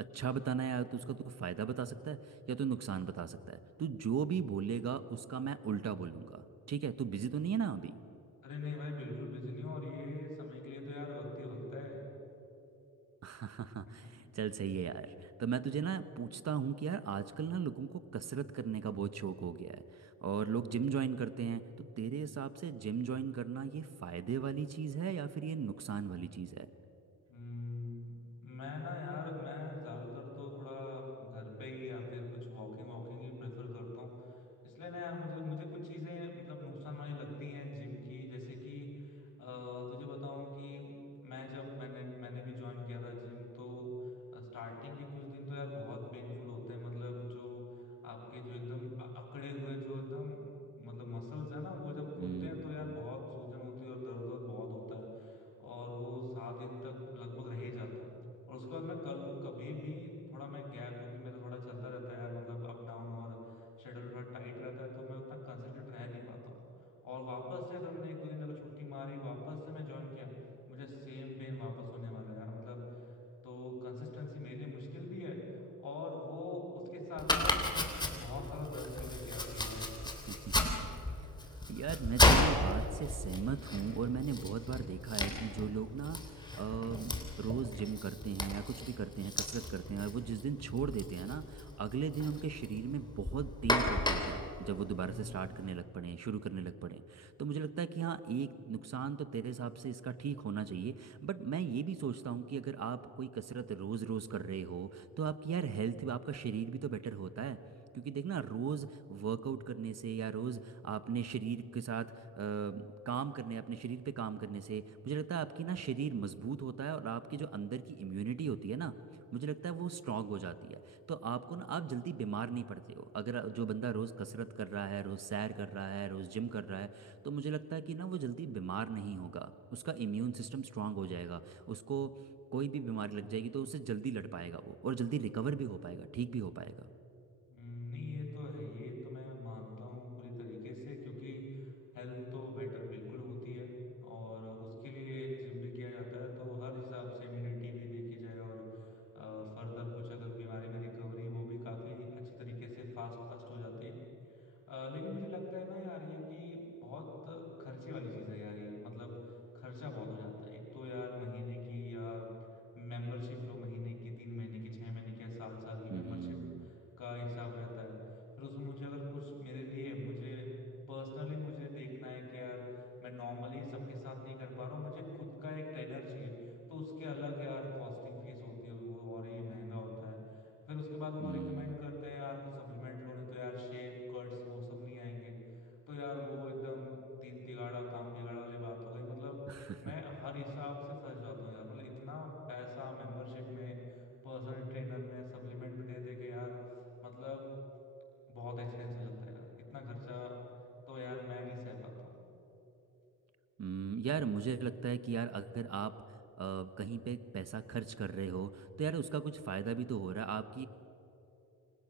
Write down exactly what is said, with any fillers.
अच्छा बताना है यार तो उसका तू फ़ायदा बता सकता है या तो नुकसान बता सकता है। तू जो भी बोलेगा उसका मैं उल्टा बोलूँगा, ठीक है? तू बिजी तो नहीं है ना अभी? अरे नहीं भाई, बिल्कुल बिजी नहीं हूँ, और ये समय के लिए तो यार वक्त ही वक्त है। चल सही है यार। तो मैं तुझे ना पूछता हूँ कि यार आजकल ना लोगों को कसरत करने का बहुत शौक हो गया है और लोग जिम ज्वाइन करते हैं, तो तेरे हिसाब से जिम ज्वाइन करना ये फ़ायदे वाली चीज़ है या फिर ये नुकसान वाली चीज़ है? हम्म, मैं ना यार, मैं ज्यादातर तो थोड़ा घर पे ही या फिर कुछ वॉकिंग वॉकिंग ही प्रेफर करता हूँ। इसलिए ना यार, मुझे मुझे कुछ चीजें मतलब नुकसान वाली लगती हैं जिम की, जैसे कि अ, तुझे बताऊं कि मैं जब मैंने मैंने भी ज्वाइन किया था जिम, तो स्टार्टिंग के कुछ दिन तो यार बहुत पेनफुल होते हैं। मतलब जो आपके जो एकदम अ- अकड़े हुए जो एकदम मतलब मसल्स है ना, वो जब खुलते हैं तो हम्म। यार बहुत सूजन होती है और दर्द वर्द बहुत होता है। और वो सात दिन तक लगभग रह ही जाता है। और उसके बाद मैं कल कभी भी थोड़ा मैं गैप, क्योंकि मेरा थोड़ा चलता रहता है यार, मतलब अप डाउन, और शेड्यूल थोड़ा टाइट रहता है, तो मैं उतना कंसंट्रेट रह नहीं पाता हूँ। और वापस से अगर मैंने एक दो दिन अगर छुट्टी मारी, वापस से मैं ज्वाइन किया, मुझे सेम पेन वापस होने वाला है यार। मतलब तो कंसिस्टेंसी मेरे लिए मुश्किल भी है, और वो उसके साथ साथ बहुत सारा दर्द भी लेके आती है भाई। यार मैं तेरी बात से सहमत हूँ और मैंने बहुत बार देखा है कि जो लोग ना अ, रोज़ जिम करते हैं या कुछ भी करते हैं, कसरत करते हैं, और वो जिस दिन छोड़ देते हैं ना, अगले दिन उनके शरीर में बहुत पेन होती है जब वो दोबारा से स्टार्ट करने लग पड़े, शुरू करने लग पड़े। तो मुझे लगता है कि हाँ, एक नुकसान तो तेरे हिसाब से इसका ठीक होना चाहिए। बट मैं ये भी सोचता हूँ कि अगर आप कोई कसरत रोज़ रोज़ कर रहे हो तो आपकी यार हेल्थ, आपका शरीर भी तो बेटर होता है। क्योंकि देखना, रोज़ वर्कआउट करने से या रोज़ आपने शरीर के साथ अ, काम करने, अपने शरीर पे काम करने से मुझे लगता है आपकी ना शरीर मजबूत होता है और आपकी जो अंदर की इम्यूनिटी होती है ना, मुझे लगता है वो स्ट्रांग हो जाती है। तो आपको ना, आप जल्दी बीमार नहीं पड़ते हो। अगर जो बंदा रोज़ कसरत कर रहा है, रोज़ सैर कर रहा है, रोज़ जिम कर रहा है, तो मुझे लगता है कि ना वो जल्दी बीमार नहीं होगा। उसका इम्यून सिस्टम स्ट्रांग हो जाएगा, उसको कोई भी बीमारी लग जाएगी तो उससे जल्दी लड़ पाएगा वो, और जल्दी रिकवर भी हो पाएगा, ठीक भी हो पाएगा। हम्म, नहीं ये तो है, ये तो मैं मानता हूँ पूरी तरीके से, क्योंकि हेल्थ तो बेटर बिल्कुल होती है, और उसके लिए जिम भी किया जाता है। तो हर हिसाब से इम्यूनिटी भी देखी जाए, और फर्दर कुछ अगर बीमारी में रिकवरी, वो भी काफ़ी अच्छी तरीके से फास्ट फास्ट हो जाती है। अ, लेकिन मुझे लगता है ना यार, ये कि बहुत खर्चे वाली चीज़ है यार ये। मतलब खर्चा बहुत हो जाता है। एक तो यार महीने की या मेंबरशिप लो, महीने की, तीन महीने की, छह महीने की, या साल साल की मेंबरशिप हम्म। का हिसाब रहता है। फिर उसमें मुझे अगर कुछ, मेरे लिए, मुझे पर्सनली मुझे देखना है कि यार मैं नॉर्मली सबके साथ नहीं कर पा रहा हूँ, मुझे खुद का एक ट्रेनर चाहिए, तो उसके अलग यार कॉस्टिंग फीस होती है, वो और ही महंगा होता है। फिर उसके बाद वो रिकमेंड हम्म। करते हैं यार कुछ सप्लीमेंट लो, नहीं तो यार शेप कट्स वो सब नहीं आएंगे। तो यार वो एकदम तीन तिगाड़ा काम बिगाड़ा वाली बात हो गई। मतलब मैं हर हिसाब से फंस जाता हूँ यार। मतलब इतना पैसा मेंबरशिप में, पर्सनल ट्रेनर में, सप्लीमेंट में दे दे के यार, मतलब बहुत एक्सपेंसिव लगता है यार इतना खर्चा। तो यार मैं नहीं सह पाता हूँ। हम्म, यार मुझे लगता है कि यार अगर आप अ, कहीं पे पैसा खर्च कर रहे हो तो यार उसका कुछ फ़ायदा भी तो हो रहा है। आपकी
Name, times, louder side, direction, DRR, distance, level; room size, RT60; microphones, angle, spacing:
voice 1, 0.1-8.0 13.2-26.7 52.2-53.0 80.3-80.7 81.7-107.6 107.9-118.9 119.3-132.1 132.5-136.7 165.9-166.7 181.2-181.7 189.5-189.7 203.6-205.9 206.4-210.7, right 7 dB, 55° right, 13 dB, 1.2 m, -38 dB
voice 2, 8.4-12.0 27.3-40.9 41.2-50.4 50.8-58.1 58.5-66.6 67.0-70.3 70.7-73.1 73.4-79.9 95.0-95.5 137.5-154.0 154.3-162.3 162.7-168.0 168.4-170.5 170.9-185.4 185.6-197.5 198.3-200.4 200.9-202.2, left 2 dB, 80° left, 0 dB, 7.8 m, -43 dB
Domestic sounds home sounds, 77.2-95.6, left 2 dB, 15° left, 3.6 m, -35 dB
28.5 x 26.0 x 6.3 m, 3.0 s
cardioid pair, 95°, 32 cm